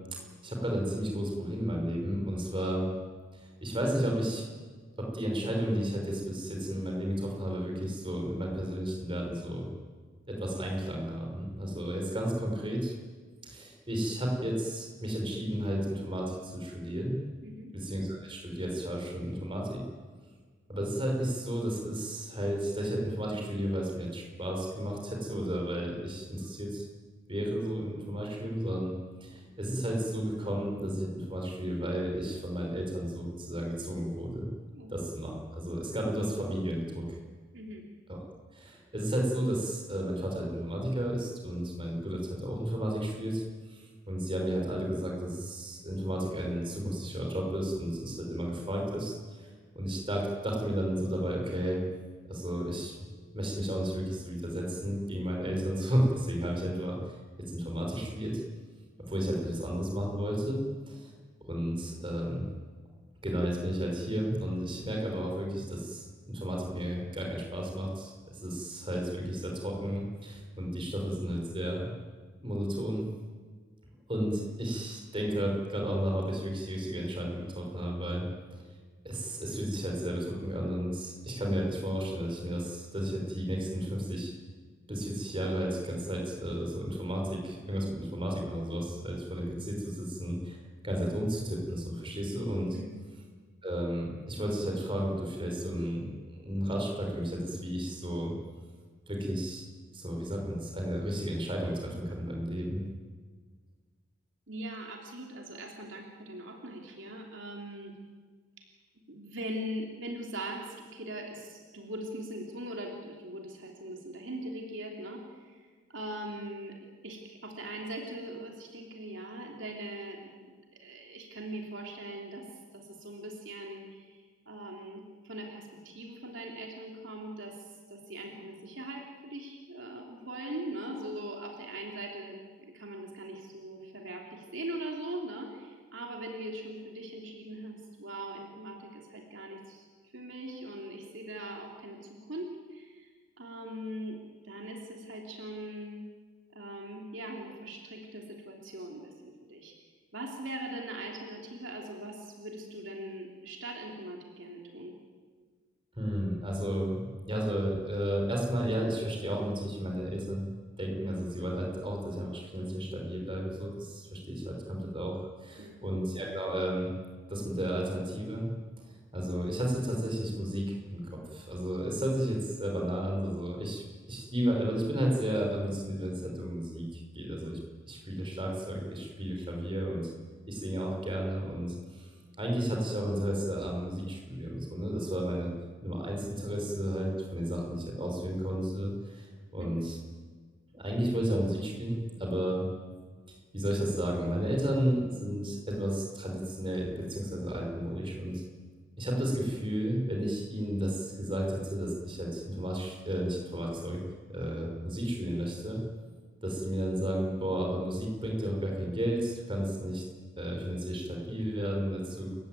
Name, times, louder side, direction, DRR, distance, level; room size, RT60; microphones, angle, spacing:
voice 1, 0.4-2.9 3.3-4.5 5.0-9.7 10.3-12.9 13.4-17.2 17.7-19.8 20.7-26.9 27.3-28.9 29.2-34.5 34.9-37.2 38.1-38.2 38.5-43.4 43.7-49.5 49.7-51.8 52.3-52.9 53.3-57.2 57.5-58.4 59.0-60.6 60.9-61.1 61.5-62.5 63.2-71.9 72.4-73.1 74.1-78.2 79.0-84.3 84.9-90.6 90.8-92.8 93.6-98.3 99.1-99.6 99.9-102.8 156.0-160.5 160.8-166.9 167.3-168.5 169.1-177.6 177.9-180.1 180.5-182.1 182.4-185.5 185.8-190.0 190.7-192.7 193.5-198.4 199.0-204.0 204.3-205.8 206.4-210.0 210.4-212.4, equal, 25° right, 1 dB, 5.5 m, -33 dB
voice 2, 17.4-17.7 34.7-34.9 37.5-37.9 92.7-93.1 104.5-107.9 109.1-116.8 117.0-120.5 120.8-122.5 122.7-127.6 127.9-139.9 140.1-143.1 143.4-144.2 144.4-146.0 146.5-149.7 150.1-155.0 165.6-165.9 189.6-189.9, right 1 dB, 65° right, 1 dB, 3.1 m, -41 dB
29.5 x 15.5 x 9.3 m, 1.5 s
head